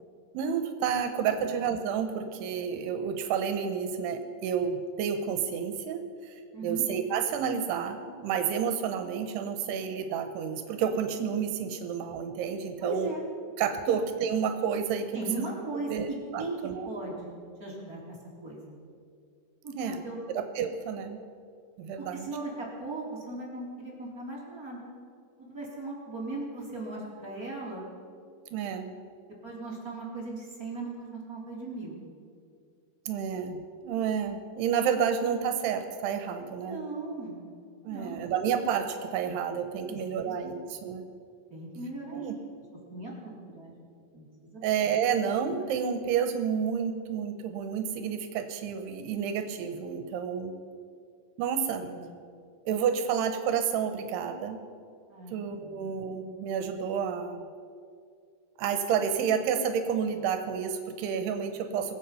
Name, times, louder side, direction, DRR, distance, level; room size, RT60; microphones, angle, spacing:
voice 1, 0.3-6.3 6.6-13.1 13.6-15.2 15.9-16.9 19.7-20.0 20.3-21.2 21.8-22.3 28.5-28.9 33.1-36.9 37.8-41.1 42.1-42.3 44.6-50.6 51.4-51.8 52.7-54.6 55.3-57.5 58.6-62.0, right 7 dB, 80° right, 7 dB, 2.9 m, -30 dB
voice 2, 6.5-6.9 12.8-13.2 15.1-18.7 19.6-19.7 20.0-20.2 22.0-24.9 25.4-27.9 29.4-32.0 36.6-37.4 37.8-38.3 39.9-40.3 41.5-42.3 42.9-43.7 44.1-44.2 44.5-44.6 51.8-52.0 55.1-55.9, right 2 dB, 25° right, -4 dB, 2.6 m, -38 dB
23.0 x 7.9 x 5.5 m, 2.3 s
omnidirectional pair, 4.7 m